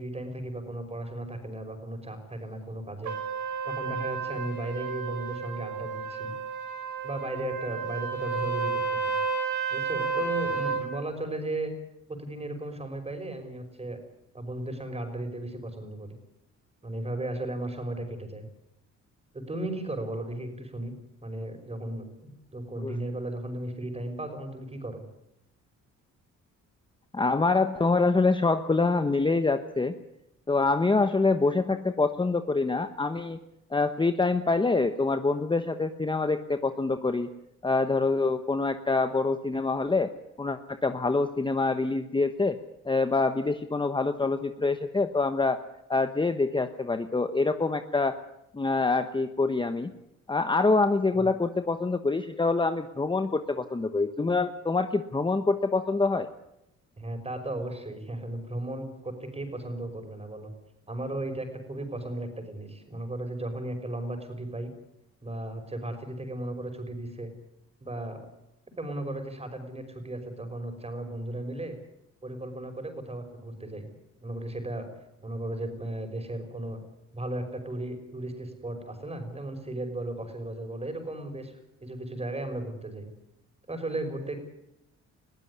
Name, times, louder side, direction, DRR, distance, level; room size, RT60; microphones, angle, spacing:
voice 1, 0.0-3.1 3.6-6.3 7.0-9.2 9.7-11.7 12.1-14.0 14.3-16.1 16.8-18.5 19.3-20.9 21.2-25.0 51.1-51.3 57.0-60.5 60.9-64.7 65.2-67.3 67.8-68.2 68.8-71.8 72.2-73.9 74.2-74.9 75.2-76.8 77.1-81.5 81.8-83.1 83.7-84.4, right 1 dB, 20° right, 6 dB, 5.8 m, -35 dB
Trumpet, 3.0-10.9, right 5 dB, 70° right, 4.8 m, -32 dB
voice 2, 27.1-29.9 30.5-33.4 33.7-37.3 37.6-40.1 40.4-42.6 42.8-45.6 45.9-48.1 48.5-49.9 50.3-56.3, left 3 dB, 15° left, 9 dB, 1.0 m, -25 dB
21.5 x 15.5 x 9.9 m, 0.85 s
cardioid pair, 90°, 30 cm